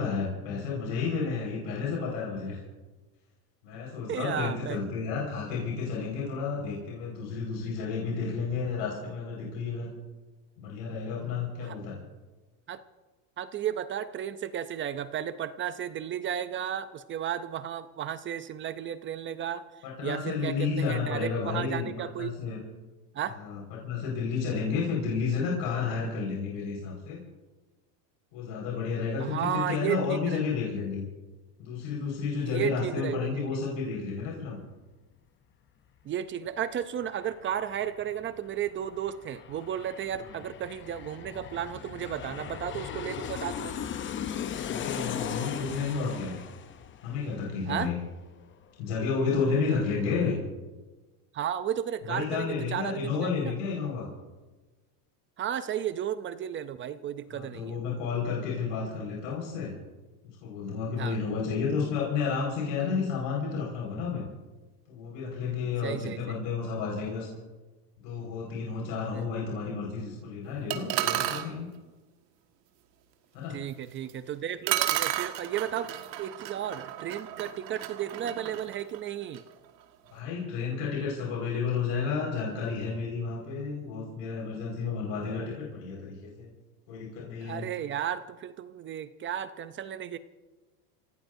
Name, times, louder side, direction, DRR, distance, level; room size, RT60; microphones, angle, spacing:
voice 1, 0.0-2.6 3.6-9.9 10.6-12.0 19.8-22.6 23.3-27.2 28.3-31.0 31.6-34.6 40.2-40.3 44.7-46.4 47.0-48.0 48.8-50.4 52.0-54.1 57.3-59.7 60.2-64.3 64.9-67.4 68.0-71.7 73.3-73.6 80.1-86.5 86.9-87.7, left 5 dB, 65° left, -3 dB, 5.2 m, -31 dB
voice 2, 4.1-4.8 11.6-11.7 12.7-12.8 13.4-19.6 20.0-22.4 23.1-23.4 29.2-30.4 32.5-33.5 36.0-43.8 47.7-47.9 51.3-53.5 55.4-57.7 61.0-61.2 65.8-66.4 69.1-69.2 73.5-75.9 76.2-79.4 87.4-90.2, right 10 dB, 25° right, 13 dB, 0.5 m, -33 dB
Aircraft, 36.5-36.6 36.8-48.1 48.4-48.5, left 8 dB, 25° left, 0.7 m, -38 dB
sound 1, 70.7-71.5 74.1-74.2 74.7-79.5, right 13 dB, 80° right, 1.8 m, -32 dB
28.5 x 17.0 x 2.7 m, 1.2 s
supercardioid pair, 125°, 50 cm